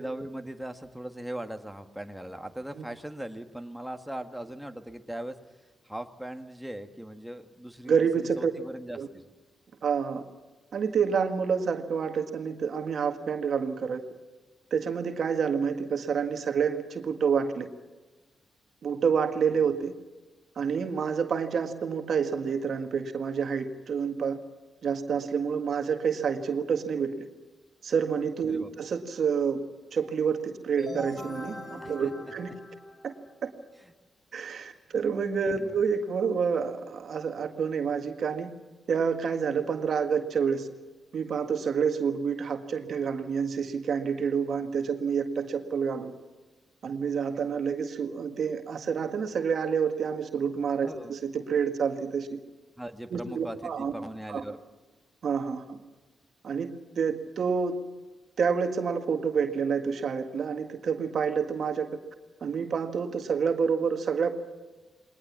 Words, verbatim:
दहावी मध्ये तर असं थोडंसं हे वाटायचं हाफ पॅन्ट घालायला. आता तर फॅशन झाली, पण मला असं आठ अजूनही आठवतं, की त्यावेळेस हाफ पॅन्ट जे आहे, की म्हणजे दुसरी, तिसरी, गरिबीचं चौथी पर्यंत जे असतील. हां, हां. आणि ते लहान मुलांसारखं वाटायचं आणि ते आम्ही हाल्फ पॅन्ट घालून करायचो. त्याच्यामध्ये काय झालं माहिती आहे का, सरांनी सगळ्यांची बुटं वाटले. बुटं वाटलेले होते आणि माझं पाय जास्त मोठा आहे समजा इतरांपेक्षा. माझी हाईट पा जास्त असल्यामुळं माझ्या काही साइजचे बूटच नाही भेटले. सर म्हणे, "तू अरे बापरे! तसंच अ, चपलीवरती स्प्रेड करायची म्हणे आपल्या बुटाने." तर मग अ, तो एक व व असं आठवण आहे माझी का आणि तेव्हा काय झालं पंधरा ऑगस्टच्या वेळेस मी पाहतो सगळे सूट-बीट, हाफ चड्ड्या घालून एन-सी-सी कॅन्डिडेट उभा आणि त्याच्यात मी एकटा चप्पल घालून आणि मी जाताना लगेच सु ते असं राहतं ना सगळे आल्यावरती आम्ही सॅल्यूट मारायचं हो. तसे ते परेड चालते तशी. हां, जे प्रमुख अतिथी हां, पाहुणे हां. आल्यावर. हां, हां, हां. आणि ते तो त्यावेळेचा मला फोटो भेटलेला आहे तो शाळेतला आणि तिथं मी पाहिलं तर माझ्याकडं आणि मी पाहतो तो सगळ्या बरोबर सगळ्या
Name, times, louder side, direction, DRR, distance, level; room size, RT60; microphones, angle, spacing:
voice 1, 0.0-5.4 5.8-9.3 28.5-28.7 31.8-32.1 33.8-33.9 35.5-35.8 50.8-51.2 52.8-54.6, right 1 dB, 5° right, 6 dB, 1.7 m, -39 dB
voice 2, 7.9-8.5 9.0-9.1 9.8-10.2 10.7-14.0 14.7-17.7 18.8-19.9 20.6-24.4 24.8-27.3 27.8-29.6 29.9-32.5 33.0-33.1 33.4-33.5 34.3-38.5 38.9-40.7 41.1-46.1 46.8-52.4 53.1-53.9 54.3-54.4 55.2-55.8 56.4-57.8 58.4-61.9 62.4-64.3, right 6 dB, 65° right, 7 dB, 1.8 m, -28 dB
sound 1, 30.8-33.5, left 1 dB, 30° left, 5.5 m, -41 dB
21.0 x 19.0 x 7.4 m, 1.2 s
supercardioid pair, 55°, 0 cm